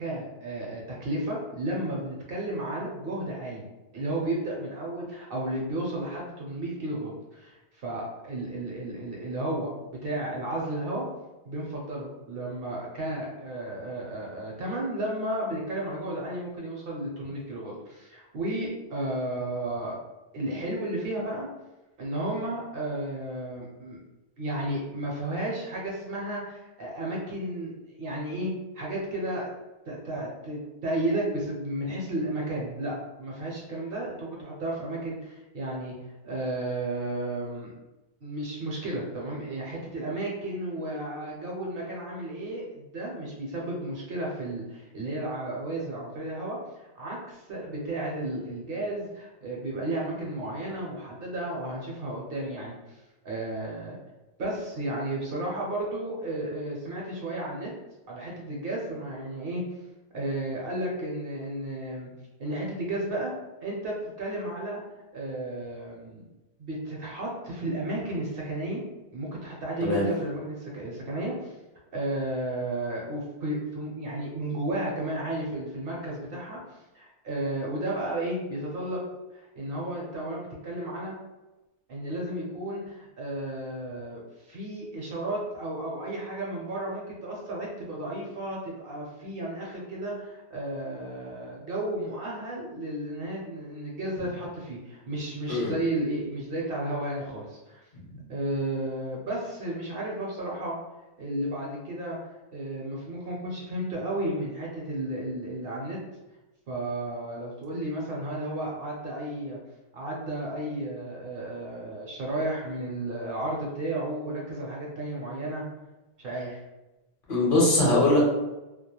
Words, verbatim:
كتكلفة لما بنتكلم عن جهد عالي، اللي هو بيبدأ من أول أو اللي بيوصل لحد ثمانمائة كيلو فولت. فاللي هو بتاع العزل الهواء بنفضله لما ك آه، آه، آه، تمن لما بنتكلم على جهد عالي ممكن يوصل ل ثمانمائة كيلو فولت. و آه، الحلو اللي فيها بقى ان هما آه، م- يعني ما فيهاش حاجة اسمها اماكن، يعني ايه حاجات كده ت- ت- ت- تأيدك بس من حيث المكان. لا، ما فيهاش الكلام ده. انت ممكن تحطها في اماكن يعني آم، مش مشكلة. تمام يعني حتة الأماكن وجو المكان عامل إيه ده مش بيسبب مشكلة في ال- اللي هي العوازل عن طريق الهواء، عكس بتاعة ال- الجاز. آه، بيبقى ليها أماكن معينة محددة وهنشوفها قدام يعني. آه، بس يعني بصراحة برضو آه، آه، سمعت شوية عن النت على حتة الجاز لما يعني ايه آه، قالك ان ان ان حتة الجاز بقى انت بتتكلم على آم، بتتحط في الأماكن السكنية. ممكن تحط عادي تمام. جدا في الأماكن السك- السكنية. آه، وفي في يعني من جواها كمان عادي في في المركز بتاعها. آه، وده بقى ايه بيتطلب ان هو انت اولا بتتكلم على ان لازم يكون آه، في اشارات او او اي حاجه من بره ممكن تاثر عليك تبقى ضعيفه، تبقى في يعني اخر كده آه، جو مؤهل لل- ان هي- إن الجهاز ده يتحط فيه. مش مش امم زي الايه مش زي بتاع الهواء يعني خالص. آه، بس مش عارف بقى بصراحه اللي بعد كده آه، مف- ممكن ما اكونش فهمته قوي من حته ال- ال- اللي على النت. فلو تقول لي مثلا هل هو عدى اي عدى اي آه، آه، شرايح من العرض بتاعه، ركز على حاجات تانية معينة. مش عارف. بص هقول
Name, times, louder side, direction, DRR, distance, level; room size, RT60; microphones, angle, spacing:
voice 1, 0.0-3.6 3.9-9.7 10.0-11.0 11.5-20.0 20.3-21.5 22.0-24.0 24.4-27.7 28.0-28.5 28.7-29.5 29.9-35.9 36.2-37.7 38.2-54.0 54.4-57.7 58.1-59.6 60.1-62.1 62.4-63.3 63.6-64.8 65.1-66.3 66.6-68.8 69.1-71.5 71.9-79.0 79.3-81.2 81.9-97.8 98.3-100.7 101.2-102.2 102.5-106.0 106.7-109.6 109.9-115.6 116.2-116.6, right 1 dB, 60° right, -3 dB, 0.7 m, -33 dB
voice 2, 117.3-118.3, left 2 dB, 55° left, -5 dB, 0.8 m, -21 dB
2.2 x 2.0 x 2.8 m, 1.0 s
omnidirectional pair, 1.2 m